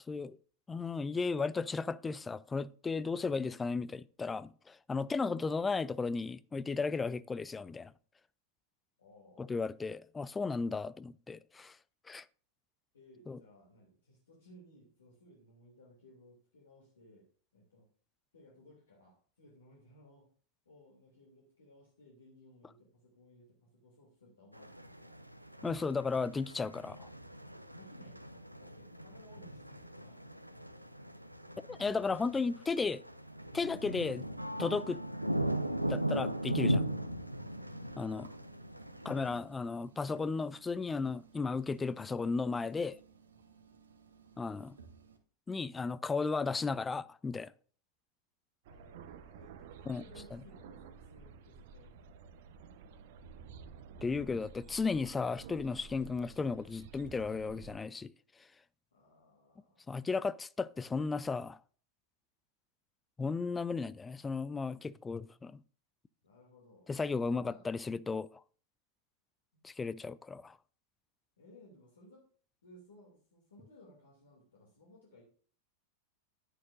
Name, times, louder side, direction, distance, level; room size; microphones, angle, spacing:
voice 1, 0.1-0.4 0.7-7.9 9.4-11.8 12.1-12.3 13.3-13.4 25.6-27.1 31.7-33.0 33.5-34.3 34.6-35.0 35.9-36.9 38.0-38.3 39.0-43.0 44.4-44.7 45.5-47.5 49.9-50.0 50.3-50.4 54.0-58.1 59.9-61.6 63.2-65.6 66.9-68.4 69.6-70.6, left 4 dB, 15° left, 0.4 m, -35 dB
voice 2, 9.0-9.5 12.9-17.3 17.5-17.9 18.3-20.3 20.6-25.2 27.7-30.2 48.6-52.2 58.9-60.1 66.2-66.9 67.3-67.7 69.5-69.6 71.4-72.2 72.6-75.2, left 1 dB, 70° left, 2.7 m, -60 dB
sound 1, 24.5-39.4, right 1 dB, 90° right, 0.7 m, -38 dB
sound 2, 37.2-45.2, right 6 dB, 70° right, 1.3 m, -61 dB
Medium distant thunder evening birds, 48.7-57.8, right 5 dB, 55° right, 0.9 m, -52 dB
11.0 x 9.8 x 2.6 m
figure-of-eight pair, 90°, 0 cm